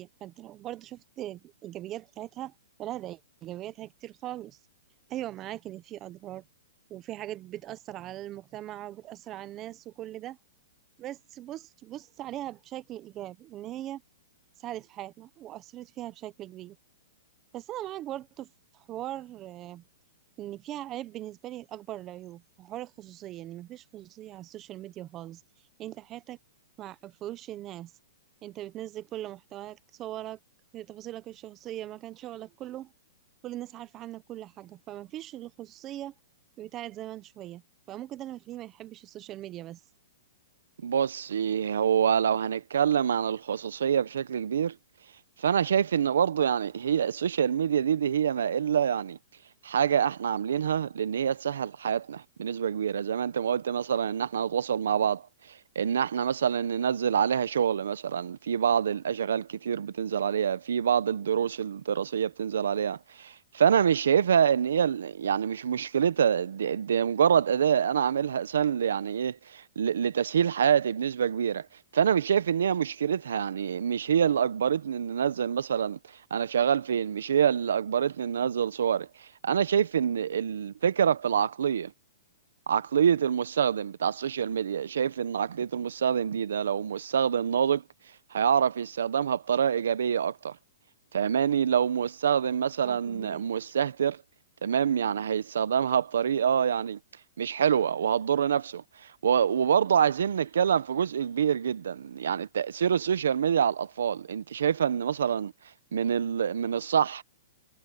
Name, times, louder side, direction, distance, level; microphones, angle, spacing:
voice 1, 0.0-4.6 5.1-6.4 6.9-10.4 11.0-14.0 14.6-16.8 17.5-19.8 20.4-25.4 25.8-26.4 26.8-27.9 28.4-30.4 30.7-32.9 33.4-36.1 36.6-37.6 37.9-39.8 92.8-93.4, right 13 dB, 20° right, 0.6 m, -40 dB
voice 2, 40.8-44.8 45.4-49.2 49.6-55.2 55.7-71.7 71.9-76.0 76.3-79.1 79.4-81.9 82.7-87.8 88.3-90.6 91.1-94.2 94.6-97.0 97.4-105.5 105.9-107.2, right 8 dB, 80° right, 0.8 m, -26 dB
hypercardioid pair, 160°, 0 cm